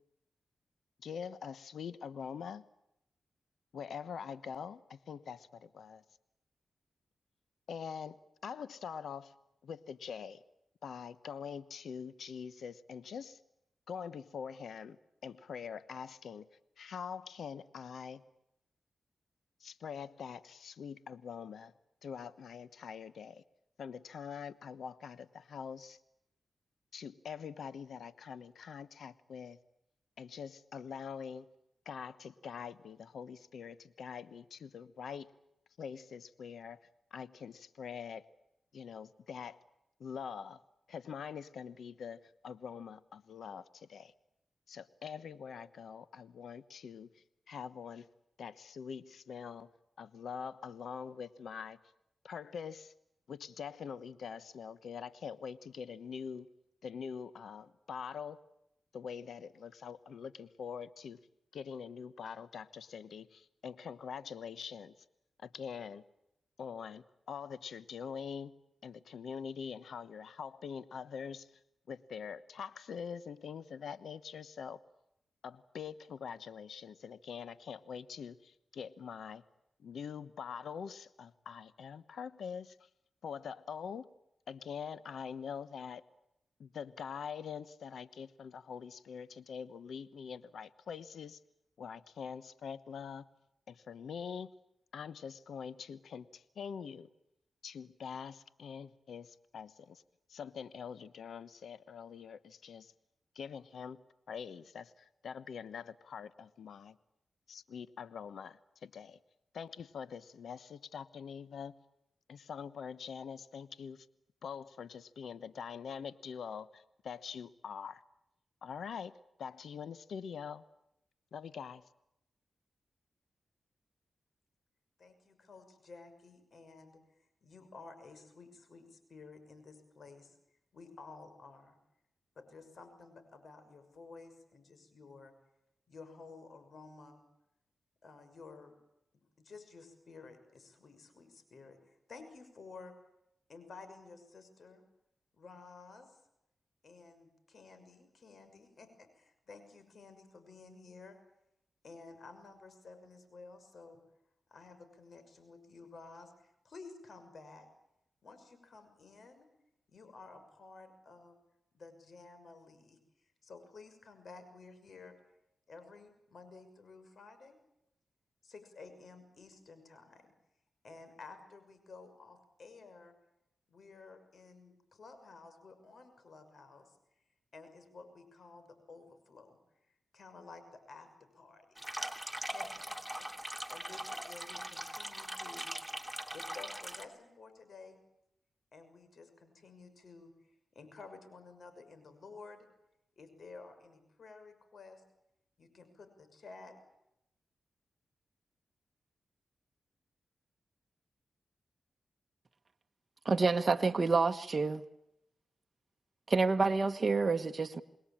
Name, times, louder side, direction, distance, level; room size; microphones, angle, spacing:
voice 1, 1.0-2.6 3.7-6.0 7.7-9.3 9.6-10.4 10.8-13.4 13.9-15.0 15.2-16.5 16.8-18.2 19.6-21.7 22.0-23.4 23.8-26.0 26.9-29.6 30.2-31.5 31.8-35.3 35.8-36.8 37.1-38.2 38.7-39.6 40.0-40.6 40.9-44.1 44.7-48.1 48.4-49.7 50.0-51.8 52.2-52.9 53.3-56.5 56.8-58.4 58.9-61.2 61.5-64.9 65.4-66.0 66.6-68.6 68.8-71.5 71.9-74.8 75.4-79.4 79.8-82.8 83.2-84.1 84.5-86.0 86.6-91.4 91.8-93.2 93.7-94.5 94.9-97.1 97.6-100.0 100.3-102.9 103.3-107.0 107.5-109.2 109.5-111.8 112.3-114.1 114.4-118.0 118.6-120.6 121.3-121.8, left 7 dB, 85° left, 1.1 m, -44 dB
voice 2, 125.0-127.0 127.4-130.4 130.7-131.8 132.4-135.3 135.9-137.2 138.0-138.8 139.1-142.9 143.5-144.8 145.3-146.2 146.8-151.2 151.8-154.0 154.5-157.7 158.2-159.5 159.9-161.4 161.7-163.0 163.4-165.1 165.7-167.6 168.4-170.3 170.8-173.1 173.7-177.0 177.5-179.6 180.1-185.7 186.3-188.0 188.7-192.7 193.2-195.0 195.6-196.8, left 4 dB, 65° left, 6.3 m, -53 dB
sound 1, 181.8-187.0, equal, ahead, 2.9 m, -41 dB
voice 3, 203.2-204.8 206.3-207.8, right 4 dB, 45° right, 1.4 m, -28 dB
27.5 x 21.0 x 8.9 m
cardioid pair, 55°, 0 cm